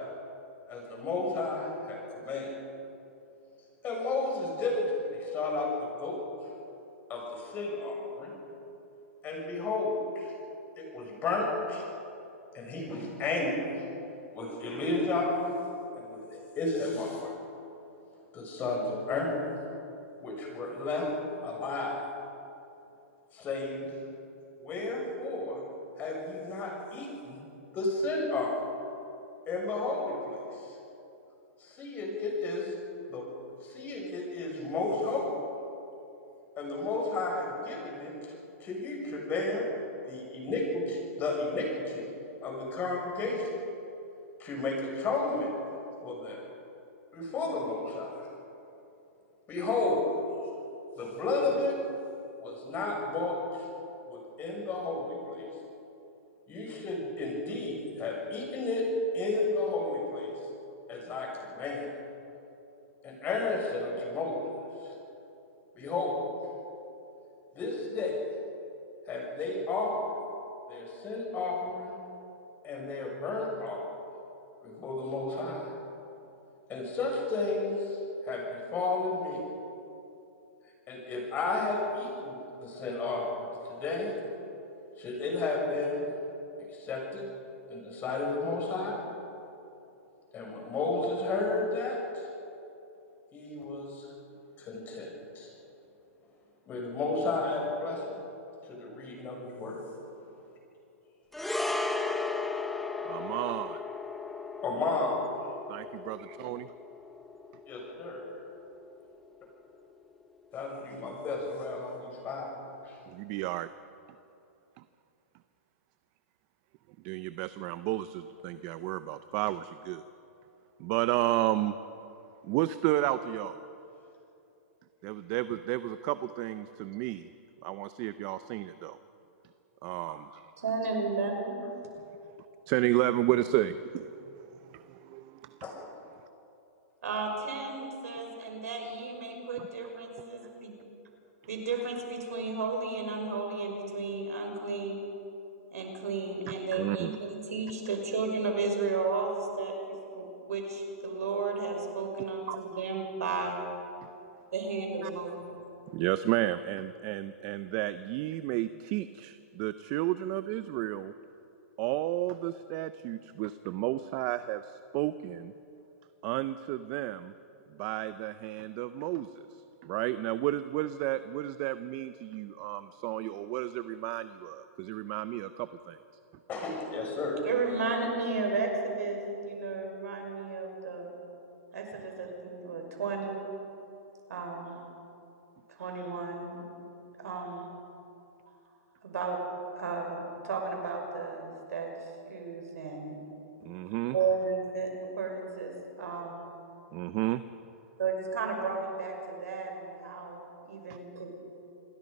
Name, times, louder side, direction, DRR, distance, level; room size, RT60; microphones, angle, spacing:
voice 1, 0.7-2.5 3.8-6.2 7.1-8.3 9.2-10.3 10.8-11.8 12.5-13.7 14.3-15.4 15.9-17.4 18.3-19.6 20.2-21.1 21.4-22.0 23.3-23.9 24.6-25.6 26.0-27.4 27.7-28.5 29.5-30.8 31.6-32.7 33.1-33.3 33.6-35.4 36.6-38.3 38.6-39.7 40.1-42.1 42.4-43.5 44.4-45.5 46.0-46.4 47.1-48.3 49.5-50.0 51.0-51.7 52.4-53.7 54.0-55.5 56.5-58.9 59.1-60.3 60.9-61.9 63.0-64.4 64.8-64.9 65.8-66.2 67.6-68.1 69.1-70.2 70.7-71.9 72.6-73.8 74.6-75.7 76.7-79.4 80.9-84.2 85.0-86.1 86.7-87.3 87.7-89.0 90.3-92.3 93.3-94.1 94.6-95.1 95.4-95.5 96.7-98.2 98.6-99.8 104.6-105.2 107.7-108.2 110.5-112.6 112.8-113.0 135.6-135.9 176.5-177.4, left 3 dB, 20° left, -1 dB, 7.0 m, -32 dB
sound 1, 101.3-109.8 110.1-110.3, left 3 dB, ahead, 1.1 m, -36 dB
voice 2, 103.0-103.8 105.7-106.2 106.4-106.6 113.1-113.7 117.0-120.0 120.8-121.7 122.4-123.6 125.0-127.3 127.6-129.0 129.8-130.3 132.7-134.1 134.7-135.5 146.8-147.1 152.5-152.6 155.0-155.1 155.9-161.1 161.8-165.5 166.2-167.3 167.8-169.3 169.8-176.0 193.6-194.2 196.9-197.4, right 15 dB, 35° right, 13 dB, 0.6 m, -32 dB
voice 3, 130.6-131.6 137.0-140.7 141.5-145.0 145.7-153.6 154.5-155.4 177.4-181.2 181.7-183.4 184.3-184.8 185.8-186.7 187.2-187.7 189.0-189.4 189.8-191.9 192.3-193.2 193.9-196.4 198.0-201.3, right 4 dB, 85° right, 2 dB, 5.8 m, -33 dB
27.5 x 21.0 x 5.4 m, 2.8 s
hypercardioid pair, 150°, 8 cm